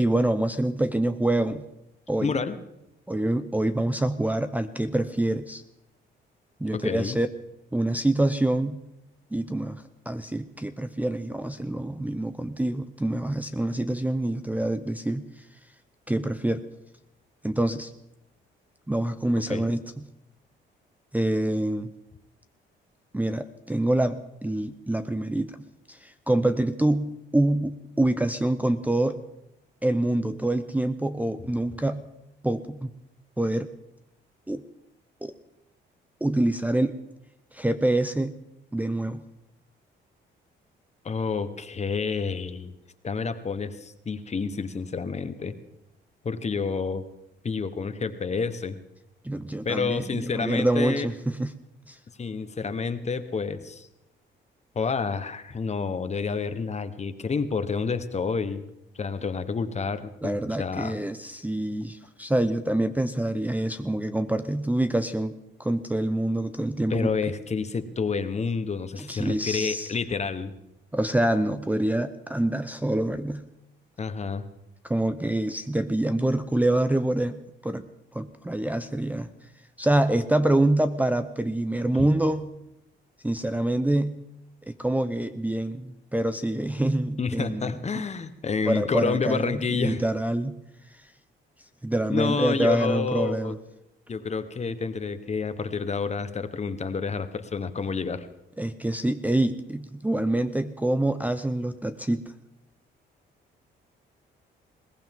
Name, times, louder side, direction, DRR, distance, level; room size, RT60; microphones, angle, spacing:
voice 1, 0.0-1.6 2.1-2.4 3.1-5.6 6.6-7.3 7.7-8.8 9.3-15.5 16.1-16.6 17.4-17.9 18.9-20.1 21.1-21.9 23.1-29.2 29.8-32.0 32.4-32.9 33.4-33.7 34.5-34.6 35.2-35.4 36.2-36.9 37.5-38.3 38.7-39.2 49.2-51.5 51.9-52.0 60.2-67.1 69.0-69.9 70.9-73.4 74.8-77.9 78.1-79.3 79.8-82.5 83.2-84.2 84.7-87.7 88.6-90.6 90.9-91.1 91.8-93.6 98.6-102.2, right 1 dB, 10° right, 11 dB, 0.6 m, -26 dB
voice 2, 2.2-2.6 6.7-7.2 19.5-19.6 41.0-42.7 43.0-45.5 46.2-47.1 47.4-48.8 49.6-51.1 52.2-53.9 54.7-58.7 58.9-61.0 66.9-70.5 74.0-74.4 82.0-82.1 87.2-90.0 92.1-93.5 94.1-98.3, left 5 dB, 35° left, 11 dB, 1.1 m, -29 dB
21.0 x 18.0 x 3.7 m, 0.85 s
cardioid pair, 90°, 20 cm